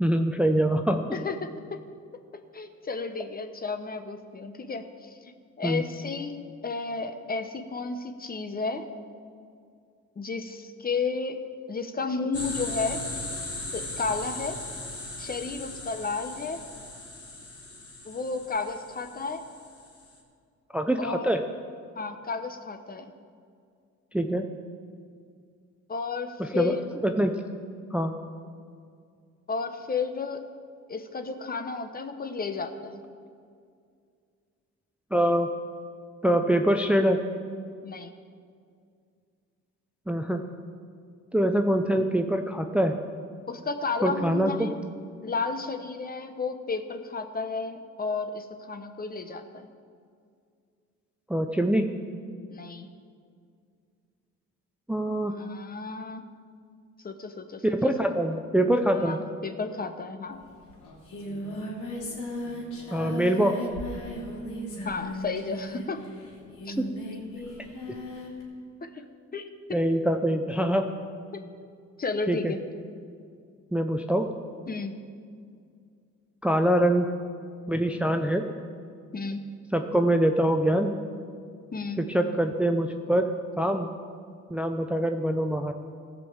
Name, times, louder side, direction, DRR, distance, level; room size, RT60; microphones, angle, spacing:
voice 1, 0.0-1.0 5.6-5.8 20.7-21.4 24.1-24.5 26.4-26.7 27.0-27.3 27.9-28.1 35.1-35.5 36.2-37.2 40.1-40.4 41.3-43.0 44.0-44.7 51.3-51.9 54.9-55.4 57.6-59.2 62.9-63.6 66.8-66.9 69.7-70.8 72.3-72.5 73.7-74.3 76.4-77.1 77.7-78.5 79.7-80.9 82.0-83.3 83.6-83.9 84.5-85.7, right 1 dB, 5° right, 5 dB, 0.6 m, -24 dB
voice 2, 1.1-1.8 2.3-5.3 5.6-6.4 6.6-8.9 10.2-11.4 11.7-13.0 13.7-14.6 15.2-16.6 18.0-19.4 21.0-21.4 21.9-23.1 25.9-26.9 29.5-30.5 30.9-33.0 37.8-38.1 43.5-44.7 45.2-49.7 52.5-52.9 55.4-56.3 57.0-57.6 58.9-60.4 64.8-66.1 66.7-66.8 68.8-69.0 69.3-69.8 71.3-71.5 72.0-72.6 74.7-75.0 79.1-79.4 81.7-82.0, left 4 dB, 30° left, 8 dB, 0.9 m, -32 dB
sound 1, 12.3-20.1, left 2 dB, 50° left, 2.9 m, -38 dB
Singing, 60.4-60.5 60.7-68.4, equal, 85° left, 3.0 m, -36 dB
16.0 x 5.4 x 7.2 m, 2.2 s
cardioid pair, 90°, 30 cm